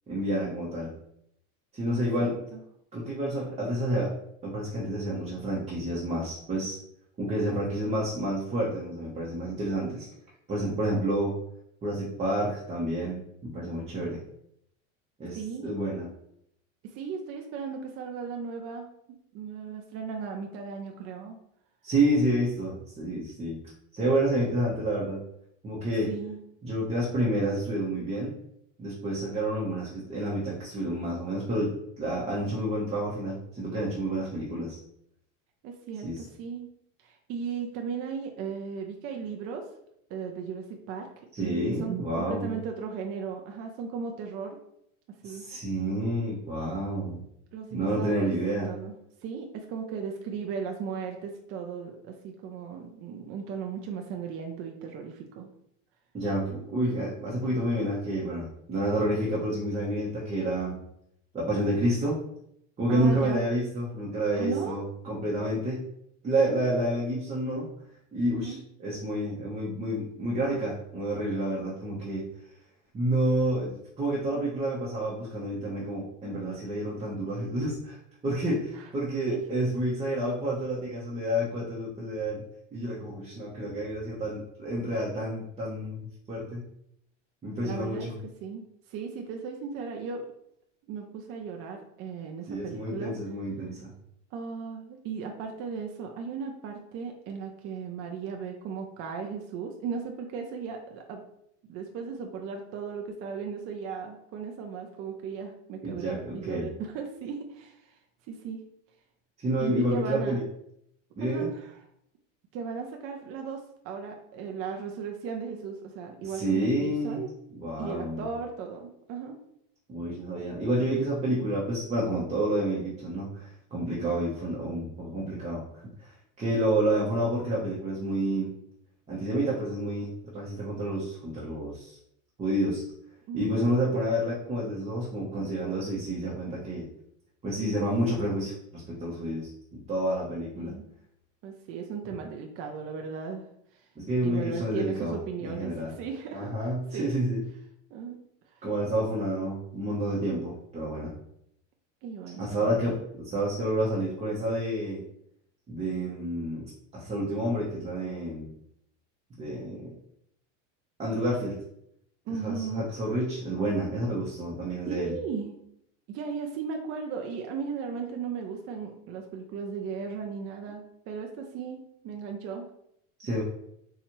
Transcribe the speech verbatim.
enviar como tal. Sí, no sé, igual, creo que igual so- antes hacía, me parece que antes hacían muchas franquicias más, pues, como que hacían franquicias más, más fuertes, no sé, me parecen más interesantes. Por ejemplo, por ejemplo, Jurassic Park también, me parece muy chévere. Es, es Sí, buena. sí, estoy esperando que salga la nueva. La, la estrenan a mitad de año, creo. Sí, sí, he visto. Sí, sí. Se ve buena, se ve interesante, la verdad. Como que Sí, yo creo que las primeras estuvieron muy bien. Después sacaron algunas que en la mitad que estuvieron más o menos, pero la- han hecho muy buen trabajo al final. Siento que han hecho muy buenas películas. es Sí, cierto, sí. sí. Y también hay, eh, vi que hay libros eh, de Jurassic Park y Sí, son wow. completamente otro género. Ajá, son como terror, así. Sí, wow. Los No, no tenía ni dinosaurios y idea. todo. Sí, es como que describe las muertes y todo, así como mm, un tono mucho más sangriento y terrorífico. Ya, ok. Uy, eh, hace poquito me vi una que, bueno, no era terrorífica, pero sí muy sangrienta, que era La Pasión de Cristo. Como que Ah, nunca me la ya. había visto, nunca la había ¿Ah, no? visto completamente. La, la, la de Mel Gibson no. Y ush, Ujú. es muy, es muy, muy, muy gráfica, muy horrible, la verdad. Como que no, como que toda la película me pasaba buscando en internet como, en verdad sí le dieron tan duro a Jesús. Porque, porque es muy exagerado cuántos latigazos le dan, cuántos golpes le dan. Y yo era como, ush, no creo que haya sido tan en real, tan, tan fuerte. Me La impresiona verdad es mucho. que sí. Sí, si te soy sincera, yo me puse a llorar eh, en esa Sí, es muy película. intensa, es muy intensa. Ah, y aparte de eso, hay una parte en la que María ve cómo cae Jesús y no sé por qué eso ya, ah, después de soportar todo lo que estaba viendo, eso ya, con eso más, como que ya me Ya, quebré y ok. lloré. Sí, sí, sí. Sí, no, Y vi igual que vi que van la a, peli. Dime, perdón, dime. que van a sacar la dos ahora, eh, la resurrección de Jesús, o sea, igual con Mel Sí, Gibson y el wow. actor, todo. Ajá. Uy, no sabía. Igual yo vi que esa película, pues, bueno, como todo lo de Mel Gibson, ¿no? Complicado y fun- un poco complicado. Que lo, lo habían funado porque la película es muy antisemita, pues es muy racista contra los, contra los judíos. Y pues uno se Mm, pone a verla como desde esos ojos, como considerando eso, y sí se da cuenta que, pues sí, se arma mucho prejuicio respecto a los judíos en toda la película. sí, pues sí, es un tema delicado, la verdad. Es que Y Mel bueno, él Gibson es tiene sus delicado en opiniones, general. sí, Ajá, sí, sí. sí, sí. Ah, Como ha estado funado un montón de tiempo, pero bueno. y bueno, Hasta ahora que, sabes que logra salir con esa de, de mm, Hasta el último hombre, que es la de, de Andrew Garfield, que es Hack- ujú. Hacksaw Ridge, es buena, esa me gustó, también es de él. Sí, ya, ya sí me acuerdo. Y a mí generalmente no me gustan las películas de guerra ni nada, pero esta sí me enganchó. Sí,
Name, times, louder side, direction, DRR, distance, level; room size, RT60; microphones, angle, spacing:
voice 1, 0.1-0.9 1.7-2.4 2.9-4.1 4.4-6.8 7.2-10.1 10.5-11.4 11.8-14.2 15.2-16.1 21.8-23.6 23.9-25.2 25.6-26.1 26.6-28.3 28.8-34.8 36.0-36.2 41.3-42.5 45.2-47.2 47.7-48.7 56.1-60.8 61.3-62.2 62.8-65.8 66.2-67.7 68.1-72.3 72.9-78.0 78.2-82.4 82.7-86.6 87.4-88.1 92.5-93.9 105.8-106.7 109.4-110.4 111.2-111.5 116.2-117.2 117.5-118.2 119.9-126.1 126.4-128.5 129.1-132.0 132.4-132.8 133.3-136.8 137.4-140.7 144.0-145.2 145.4-145.9 146.3-147.4 148.6-151.1 152.4-155.0 155.7-158.5 159.4-159.9 161.0-161.6 162.4-165.1 173.2-173.4, right 1 dB, 15° right, -5 dB, 0.8 m, -29 dB
voice 2, 1.9-2.6 15.3-15.7 16.8-21.4 26.1-26.4 35.6-36.7 37.0-39.6 40.1-41.1 41.4-44.6 45.2-45.5 47.5-48.3 48.7-48.9 49.2-55.5 62.9-63.4 64.4-64.8 68.3-68.6 78.7-78.8 79.3-79.4 87.6-88.6 88.9-90.3 90.9-93.1 94.3-101.2 101.7-108.0 108.3-108.6 109.6-110.4 111.2-111.5 112.5-117.3 117.8-119.4 123.9-124.2 133.3-133.9 140.6-140.9 141.4-143.4 144.2-147.1 147.9-148.2 148.6-148.7 152.0-152.8 162.3-162.8 164.9-165.6 166.1-172.7, right 6 dB, 40° right, 3 dB, 0.5 m, -36 dB
4.1 x 2.4 x 3.0 m, 0.74 s
supercardioid pair, 120°, 37 cm